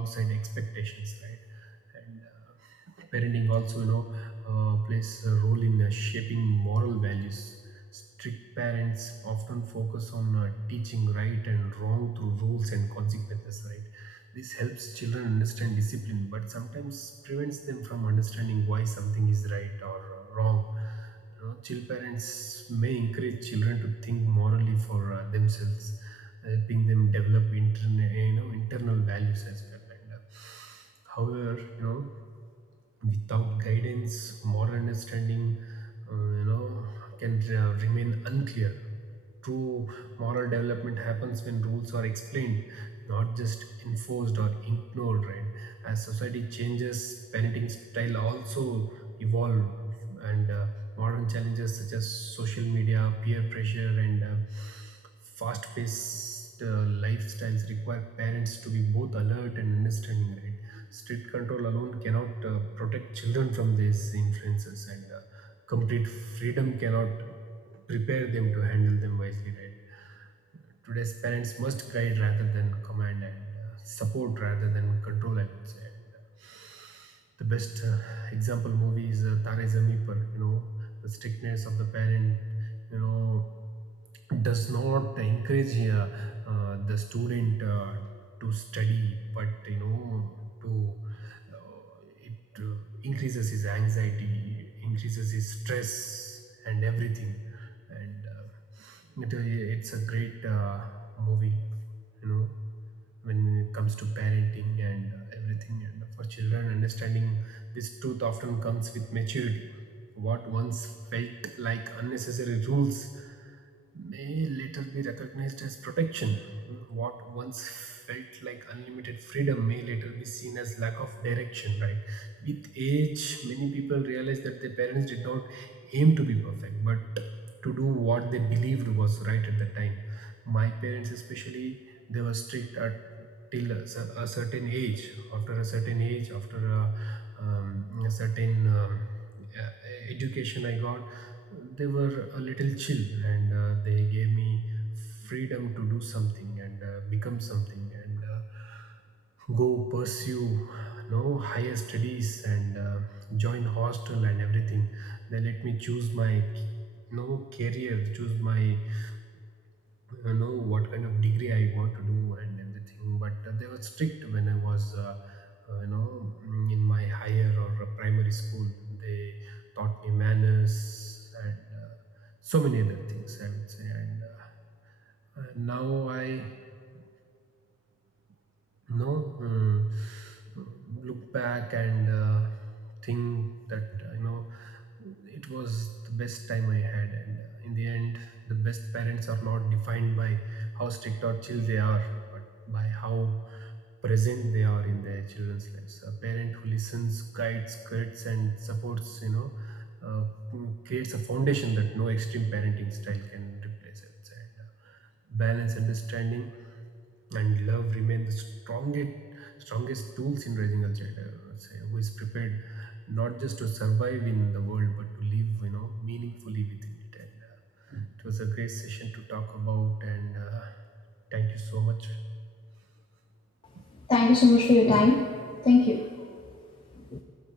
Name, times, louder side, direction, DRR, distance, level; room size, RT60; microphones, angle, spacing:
voice 1, 0.0-32.1 33.0-38.9 39.4-67.4 67.6-83.5 84.3-88.1 88.4-101.7 102.2-102.6 103.2-109.7 110.1-127.3 127.6-133.3 133.5-149.0 149.4-156.6 157.1-159.2 160.1-174.6 174.9-176.6 176.9-177.0 178.9-182.7 183.0-193.7 194.0-206.8 207.3-220.8 221.3-222.2 222.8-222.9 223.8-223.9, right 5 dB, 60° right, 10 dB, 0.4 m, -30 dB
voice 2, 224.1-225.3 225.6-226.3 226.9-227.2, left 3 dB, 25° left, 5 dB, 0.4 m, -21 dB
15.0 x 7.5 x 5.0 m, 2.4 s
head